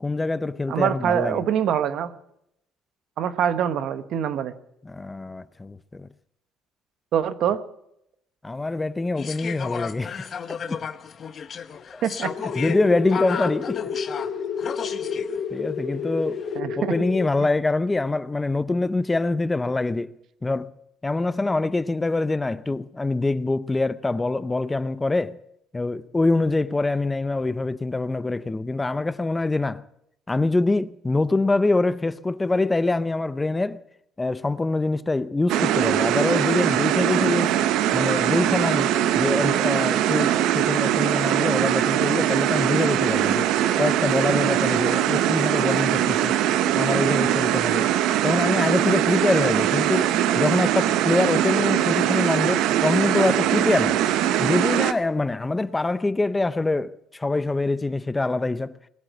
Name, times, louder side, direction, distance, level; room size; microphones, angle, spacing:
voice 1, 0.0-1.5 4.8-6.1 8.4-10.3 10.7-10.8 12.4-13.8 15.5-16.4 16.8-20.2 20.4-20.7 21.0-25.4 25.7-29.8 30.3-33.8 34.2-37.7 37.9-46.4 46.7-47.9 48.2-54.0 54.4-58.8, left 2 dB, 15° left, 0.5 m, -24 dB
voice 2, 0.7-2.1 3.2-4.5 7.1-7.6 12.0-12.4 16.6-16.9, right 9 dB, 60° right, 1.1 m, -24 dB
sound 1, 9.2-15.4 16.2-16.6, left 7 dB, 40° left, 0.8 m, -34 dB
sound 2, 12.2-17.3, left 6 dB, 65° left, 2.8 m, -30 dB
sound 3, 35.5-54.9, right 11 dB, 80° right, 0.7 m, -22 dB
20.0 x 7.8 x 8.0 m
cardioid pair, 125°, 0 cm